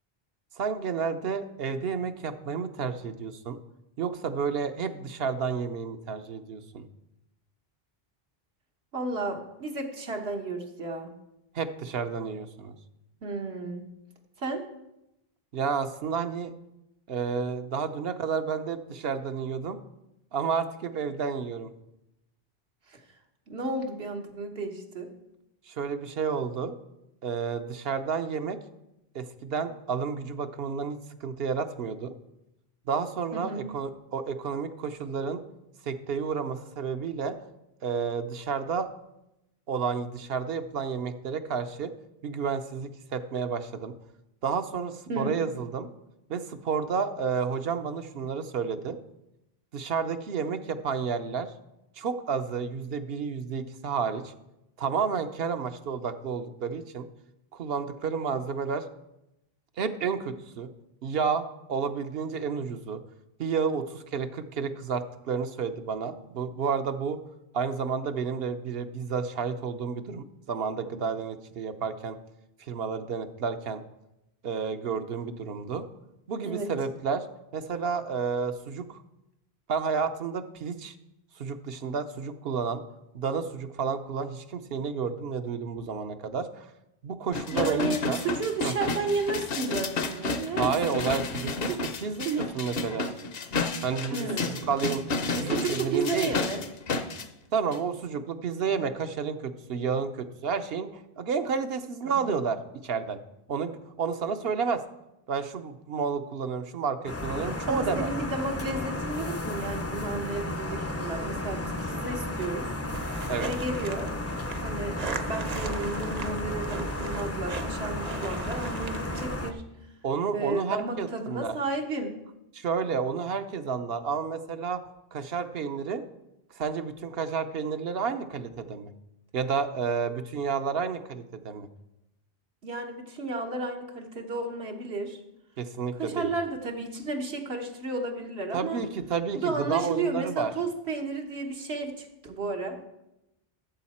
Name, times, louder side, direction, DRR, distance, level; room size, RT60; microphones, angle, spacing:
voice 1, 0.6-3.6 4.0-6.9 11.5-12.7 15.5-16.5 17.1-19.8 20.3-21.7 25.7-26.7 27.2-28.6 29.1-32.1 32.9-35.4 35.9-37.4 37.8-38.9 39.7-41.9 42.2-43.9 44.4-45.9 46.3-49.0 49.7-51.5 52.0-54.3 54.8-57.1 57.5-58.8 59.8-60.7 61.0-61.4 61.7-63.0 63.4-67.2 67.5-72.2 72.6-73.8 74.4-75.9 76.3-77.2 77.5-79.0 79.7-80.9 81.4-82.8 83.1-86.7 87.0-88.2 88.6-88.7 90.6-93.1 93.8-95.0 95.3-96.3 97.5-102.6 102.8-103.2 103.5-104.8 105.3-108.1 113.3-113.5 120.0-121.6 122.5-124.8 125.1-126.0 126.5-128.9 129.3-131.7 135.6-136.3 138.5-140.5, right 6 dB, 75° right, 8 dB, 1.0 m, -31 dB
voice 2, 8.9-11.1 13.2-13.8 14.4-14.6 22.9-23.0 23.5-25.1 33.3-33.6 45.1-45.3 76.4-76.7 87.5-91.0 94.1-94.6 95.4-96.6 102.1-102.2 107.7-112.7 113.4-114.1 114.6-115.0 115.3-119.7 120.3-122.2 132.6-135.2 136.0-138.8 139.3-142.8, right 3 dB, 90° right, 2 dB, 1.5 m, -32 dB
sound 1, 87.3-97.3 97.7-97.8, left 3 dB, 70° left, 1.0 m, -31 dB
sound 2, 107.1-119.5, left 2 dB, 20° left, 0.5 m, -33 dB
Soft sand steps, 112.9-119.4, right 4 dB, 45° right, 0.7 m, -38 dB
13.0 x 7.2 x 4.3 m, 0.89 s
omnidirectional pair, 1.0 m